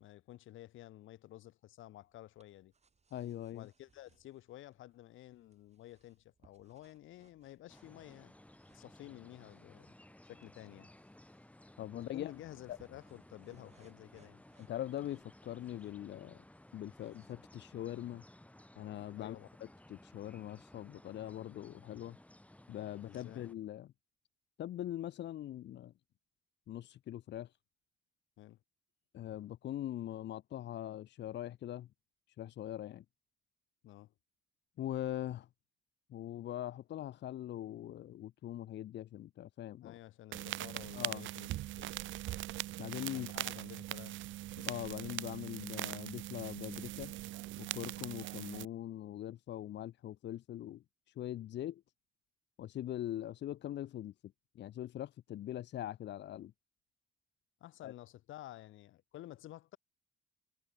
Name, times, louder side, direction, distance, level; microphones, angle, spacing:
voice 1, 0.0-2.7 3.5-8.3 8.7-9.9 10.2-10.9 11.9-14.4 19.1-19.5 23.0-23.5 28.4-28.6 33.8-34.1 39.8-41.5 41.8-41.9 43.1-44.2 57.6-59.8, left 14 dB, 80° left, 1.2 m, -52 dB
sound 1, 1.8-17.3, right 5 dB, 35° right, 3.1 m, -72 dB
voice 2, 3.1-3.7 11.8-12.3 12.7-12.8 14.7-16.4 16.7-18.2 18.8-22.2 22.7-23.9 24.6-25.9 26.7-27.5 29.1-31.9 32.4-33.0 34.8-35.5 36.1-39.9 40.9-41.2 42.8-43.5 44.6-47.1 47.6-50.8 51.2-51.8 52.6-54.1 54.5-56.5 57.8-57.9, left 12 dB, 65° left, 0.6 m, -42 dB
sound 2, 7.7-23.5, left 1 dB, 5° left, 2.5 m, -59 dB
sound 3, 40.3-48.6, right 16 dB, 75° right, 0.5 m, -41 dB
cardioid pair, 90°, 20 cm